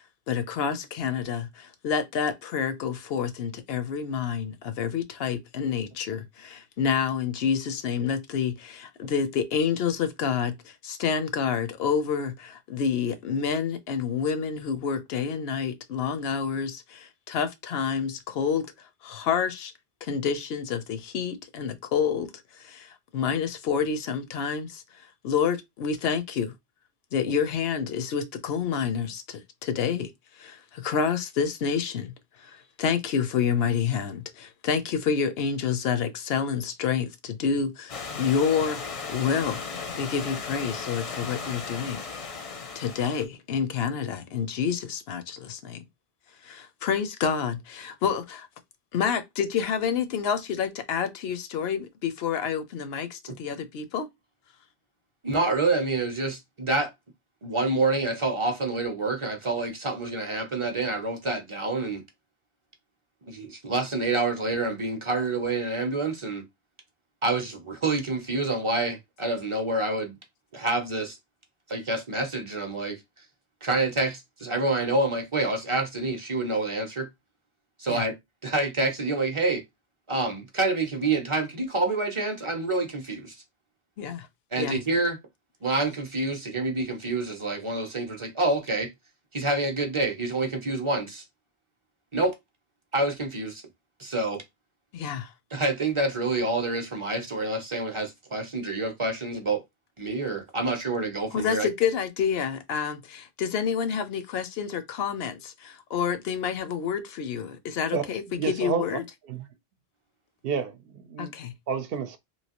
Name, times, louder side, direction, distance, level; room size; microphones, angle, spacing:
voice 1, 0.3-19.7 20.0-22.3 22.6-24.8 25.2-26.5 27.1-30.1 30.4-32.1 32.4-38.8 39.1-39.6 40.0-42.4 42.8-45.8 46.4-48.5 48.9-54.1 77.9-78.0 84.0-84.3 84.5-84.8 94.9-95.3 101.3-109.0 111.2-111.5, left 7 dB, 75° left, 0.8 m, -28 dB
Stream / Liquid, 37.9-43.2, left 5 dB, 45° left, 0.5 m, -36 dB
voice 2, 55.2-56.9 57.4-62.0 63.3-66.4 67.2-70.2 70.5-71.2 71.7-73.0 73.6-77.1 77.8-78.1 78.4-79.6 80.1-83.4 84.5-85.2 85.6-88.9 89.3-91.2 92.1-92.4 92.9-93.6 94.0-94.4 95.5-99.6 100.0-101.7, right 2 dB, 35° right, 0.6 m, -27 dB
voice 3, 107.9-108.9 109.3-109.5 110.4-111.3 111.7-112.2, right 6 dB, 70° right, 0.7 m, -30 dB
3.1 x 2.7 x 2.8 m
omnidirectional pair, 1.1 m